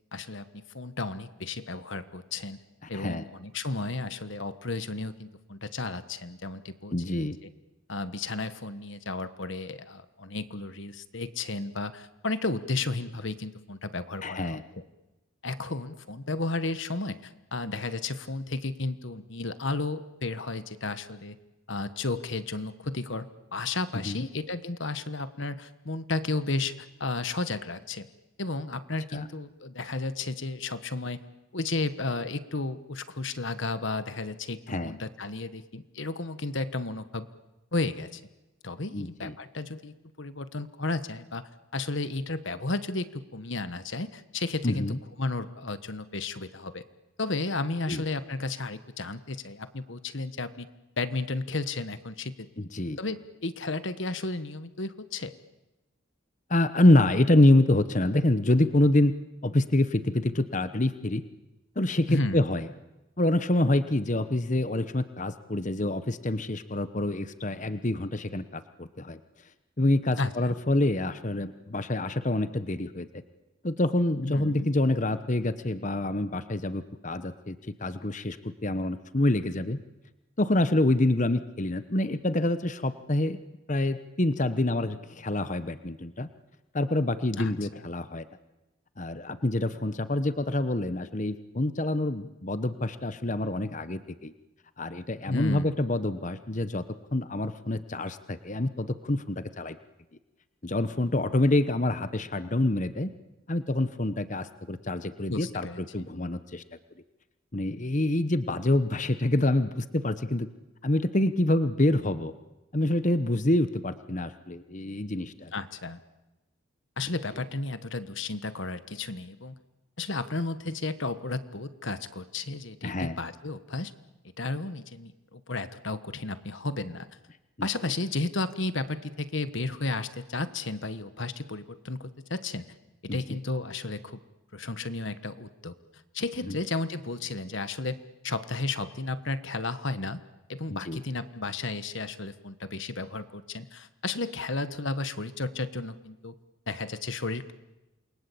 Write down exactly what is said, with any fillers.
আসলে আপনি ফোনটা অনেক বেশি ব্যবহার করছেন এবং হ্যাঁ। অনেক সময় আসলে অপ্রয়োজনীয় কিন্তু ফোনটা চালাচ্ছেন। যেমনটি জি। বলছিলেন যে আ বিছানায় ফোন নিয়ে যাওয়ার পরে আ অনেকগুলো রিলস দেখছেন বা অনেকটা উদ্দেশ্যহীনভাবেই কিন্তু ফোনটা ব্যবহার করা হ্যাঁ। হচ্ছে। এখন ফোন ব্যবহারের সময় আ দেখা যাচ্ছে ফোন থেকে কিন্তু নীল আলো বের হয় যেটা আসলে আ চোখের জন্য ক্ষতিকর। হু, পাশাপাশি হু। এটা কিন্তু আসলে আপনার মনটাকেও বেশ আ সজাগ রাখছে এবং আপনার আচ্ছা। কিন্তু দেখা যাচ্ছে যে সবসময় ওই যে আ একটু উসখুস লাগা বা দেখা যাচ্ছে একটু হ্যাঁ। ফোনটা চালিয়ে দেখি, এরকমও কিন্তু একটা মনোভাব হয়ে গেছে। তবে এই জি। ব্যাপারটা যদি একটু পরিবর্তন করা যায় বা আসলে এটার ব্যবহার যদি একটু কমিয়ে আনা যায়, হু, সেক্ষেত্রে কিন্তু হু। ঘুমানোর আ জন্য বেশ সুবিধা হবে। তবে আমি জি। আসলে আপনার কাছে আরেকটু জানতে চাই। আপনি বলছিলেন যে আপনি ব্যাডমিন্টন খেলছেন এখন শীতের দিনে। জি। তবে এই খেলাটা কি আসলে নিয়মিতই হচ্ছে? আ না, এটা নিয়মিত হচ্ছে না। দেখেন যদি কোনদিন অফিস থেকে ফিরতে, ফিরতে একটু তাড়াতাড়ি ফিরি, তাহলে হুম। সেক্ষেত্রে হয়। আবার অনেক সময় হয় কি যে অফিসে অনেক সময় কাজ পড়ে যায় যে অফিস টাইম শেষ করার পরেও এক্সট্রা এক দুই ঘন্টা সেখানে কাজ করতে হয়। এবং এই কাজ আচ্ছা। করার ফলে আসলে বাসায় আসাটা অনেকটা দেরি হয়ে যায়। তো তখন যখন হুম। দেখি যে অনেক রাত হয়ে গেছে বা আমি বাসায় যাবো, একটু কাজ আছে, সেই কাজগুলো শেষ করতে আমার অনেক সময় লেগে যাবে। তখন আসলে ওই দিনগুলো আমি খেলি না। মানে এটা দেখা যাচ্ছে সপ্তাহে প্রায় তিন চার দিন আমার খেলা হয় ব্যাডমিন্টনটা। তারপরে বাকি দিনগুলো আচ্ছা। খেলা হয় না। আর আপনি যেটা ফোন চাপার যে কথাটা বললেন, আসলে এই ফোন চালানোর বদঅভ্যাসটা আসলে আমার অনেক আগে থেকেই। আর এটা হুম। এমনভাবে একটা বদঅভ্যাস যে যতক্ষণ আমার ফোনে চার্জ থাকে আমি ততক্ষণ ফোনটাকে চালাইতে থাকি। যখন ফোনটা অটোমেটিক আমার হাতে শাটডাউন মেরে দেয়, আমি তখন ফোনটাকে আস্তে করে চার্জে করে দিয়ে বুঝতে তারপরে একটু পেরেছি। ঘুমানোর চেষ্টা করি। মানে এই, এই যে বাজে অভ্যাস এটাকে তো আমি বুঝতে পারছি কিন্তু আমি এটা থেকে কিভাবে বের হবো? আমি আসলে এটাকে বুঝেই উঠতে পারছি না আসলে এই, এই জিনিসটা। আচ্ছা। আসলে ব্যাপারটা নিয়ে এতটা দুশ্চিন্তা করার কিছু নেই এবং আসলে আপনার মধ্যে যে একটা অপরাধবোধ কাজ করছে যে এটি একটি হ্যাঁ। বাজে অভ্যাস, এটারও নিজের নি উপর এতটাও কঠিন আপনি হবেন না। জি। পাশাপাশি যেহেতু আপনি এই ব্যাপারটি থেকে বের হয়ে আসতে চাচ্ছেন বা এই অভ্যাসটি পরিবর্তন করতে চাচ্ছেন, এটাই জি। কিন্তু আসলে খুব প্রশংসনীয় একটা উদ্যোগ। সেক্ষেত্রে হুম। যেমনটি বলছিলেন যে আসলে সপ্তাহে সব দিন আপনার খেলা হয় না এবং বাকি জি। দিন আপনি বাসায় এসে আসলে ফোনটা বেশি ব্যবহার করছেন। আসলে খেলাধুলা বা শরীরচর্চার জন্য কিন্তু দেখা যাচ্ছে শরীর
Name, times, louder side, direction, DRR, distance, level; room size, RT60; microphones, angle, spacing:
voice 1, 0.1-2.6 2.9-7.3 7.9-14.6 15.4-21.4 21.7-28.1 28.4-31.2 31.5-34.6 34.8-37.3 37.7-38.2 38.6-41.4 41.7-46.8 47.2-50.7 51.0-52.6 53.0-55.3 62.1-62.4 70.2-70.5 74.2-74.7 87.4-87.5 95.3-95.7 105.3-106.1 115.5-116.0 117.0-119.5 120.0-123.9 124.4-127.1 127.6-132.6 133.0-134.2 134.5-135.7 136.1-138.0 138.2-140.2 140.5-146.3 146.7-147.5, left 3 dB, 60° left, 12 dB, 1.3 m, -33 dB
voice 2, 2.9-3.3 6.9-7.4 14.2-14.6 23.9-24.3 29.1-29.3 34.7-34.9 38.9-39.3 44.6-45.0 47.9-48.0 52.6-53.0 56.5-59.1 59.4-61.2 61.8-62.7 63.2-69.2 69.8-73.2 73.6-79.8 80.4-83.4 83.7-86.3 86.7-88.3 89.0-94.3 94.8-96.8 97.1-99.8 100.6-103.1 103.5-106.6 107.5-110.5 110.8-112.3 112.7-115.5 122.8-123.2 127.6-127.7 133.1-133.2 136.5-136.6 140.7-141.0, left 1 dB, 35° left, 12 dB, 1.0 m, -26 dB
28.0 x 22.5 x 8.6 m, 1.0 s
head